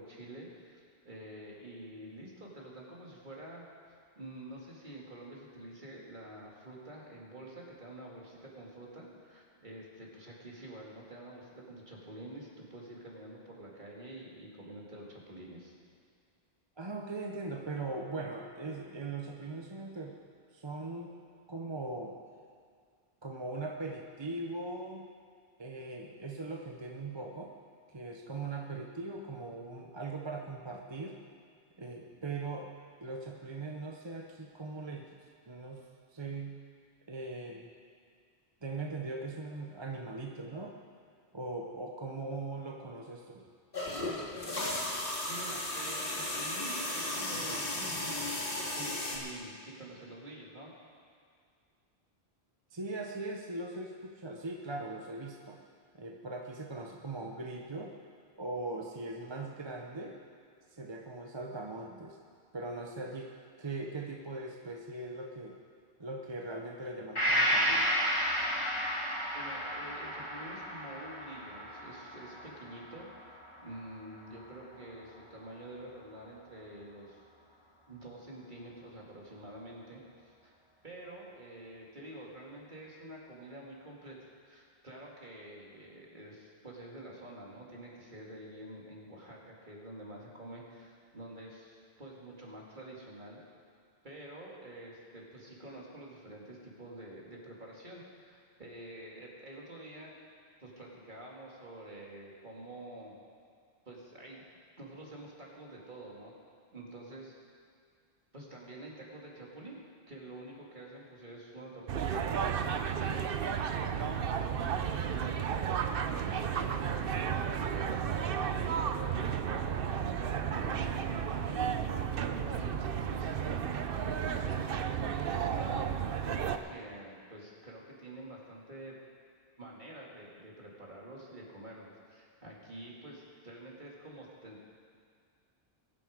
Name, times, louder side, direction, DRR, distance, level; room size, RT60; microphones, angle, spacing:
voice 1, 0.0-3.6 4.2-15.8 45.2-48.3 48.6-50.7 69.3-73.1 73.6-77.2 77.9-80.6 80.8-93.4 94.0-100.1 100.6-103.2 103.9-104.5 104.8-106.3 106.7-107.4 108.3-113.4 113.9-117.0 117.6-123.5 124.0-124.7 125.2-129.0 129.6-134.6, right 1 dB, 45° right, -3 dB, 2.5 m, -48 dB
voice 2, 16.8-20.2 20.5-21.2 21.5-22.1 23.2-25.1 25.6-27.5 27.9-31.2 31.8-32.7 33.0-35.1 35.5-35.8 36.1-36.6 37.1-37.7 38.6-40.7 41.3-43.4 52.7-55.6 55.9-57.9 58.4-60.2 60.7-62.2 62.5-63.3 63.6-65.6 66.0-67.9, right 3 dB, 30° right, 1 dB, 0.8 m, -40 dB
sound 1, 43.7-49.2, left 1 dB, 60° left, 2.3 m, -35 dB
Gong, 67.2-74.8 75.2-75.3, equal, 25° left, 2.8 m, -33 dB
sound 2, 111.9-126.6, right 8 dB, 60° right, 0.8 m, -33 dB
21.5 x 8.3 x 5.1 m, 2.1 s
omnidirectional pair, 1.1 m